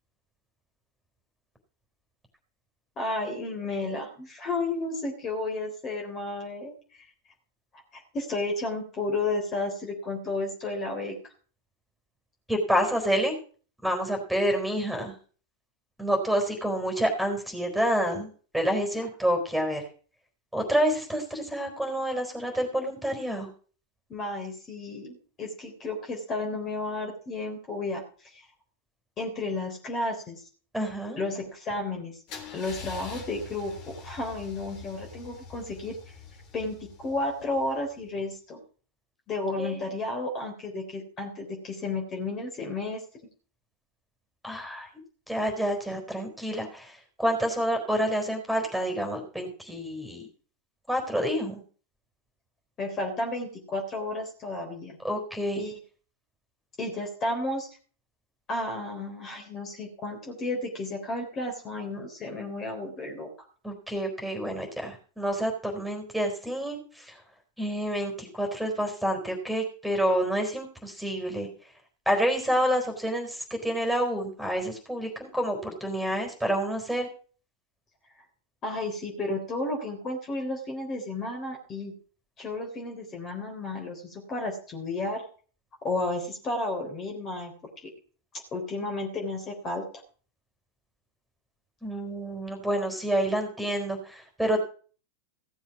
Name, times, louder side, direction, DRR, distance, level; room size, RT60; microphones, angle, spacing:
voice 1, 3.0-7.1 7.9-11.2 24.1-28.4 29.2-30.5 31.2-32.2 32.5-36.0 36.5-38.6 39.3-43.0 52.8-55.0 55.6-55.8 56.8-57.7 58.5-63.3 78.6-81.9 82.4-85.3 85.8-87.5 88.5-89.8, left 2 dB, 30° left, 3 dB, 3.6 m, -32 dB
voice 2, 12.5-13.3 13.8-15.1 16.0-18.3 18.5-19.8 20.5-23.5 30.7-31.2 39.6-39.9 44.4-44.9 45.3-50.2 50.9-51.6 55.0-55.6 63.6-67.2 67.6-71.5 72.1-77.1 91.8-94.6, equal, ahead, 4 dB, 4.1 m, -28 dB
Car / Engine starting / Idling, 32.3-38.1, left 6 dB, 45° left, 3.4 m, -45 dB
15.5 x 7.2 x 6.0 m, 0.41 s
hypercardioid pair, 95°, 0 cm